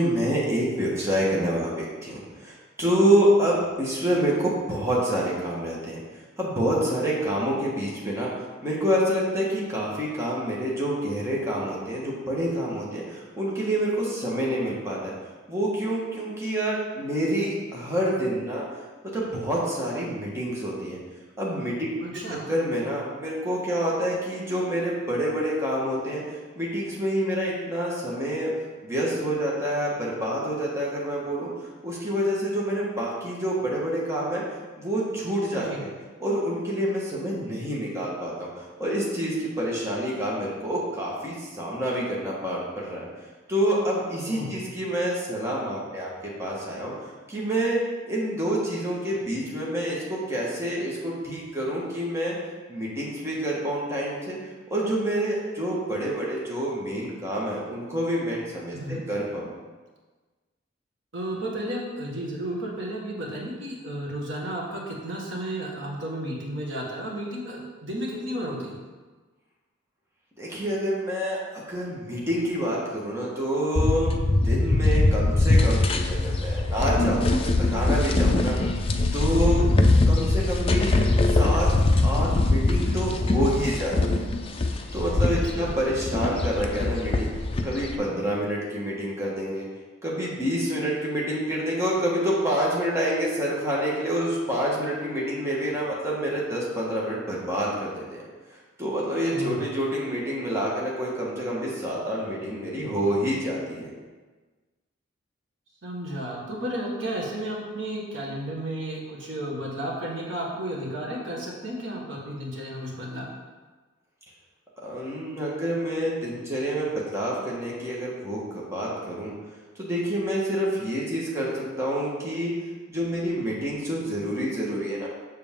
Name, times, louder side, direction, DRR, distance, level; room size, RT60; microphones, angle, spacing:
voice 1, 0.0-6.0 6.4-8.3 8.6-15.1 15.5-18.6 19.1-21.0 21.4-21.7 22.1-26.2 26.6-28.5 28.8-31.5 31.8-34.4 34.8-35.9 36.2-43.1 43.5-46.1 46.4-46.9 47.3-47.8 48.0-52.4 52.7-54.4 54.7-59.5 70.4-71.4 71.7-74.1 74.4-78.6 79.1-79.7 80.1-80.9 81.3-81.7 82.0-84.3 84.9-87.3 87.6-89.6 90.0-98.2 98.8-103.9 114.8-118.4 118.7-119.3 119.8-122.5 122.9-125.1, equal, 15° right, -5 dB, 1.4 m, -27 dB
voice 2, 22.0-22.4 35.6-35.8 44.2-44.5 58.7-59.0 61.1-68.8 85.3-85.7 99.3-99.6 105.8-113.3, right 1 dB, 70° right, -3 dB, 1.6 m, -33 dB
sound 1, 73.8-88.0, left 2 dB, 30° left, 0.5 m, -22 dB
7.0 x 6.5 x 3.6 m, 1.3 s
head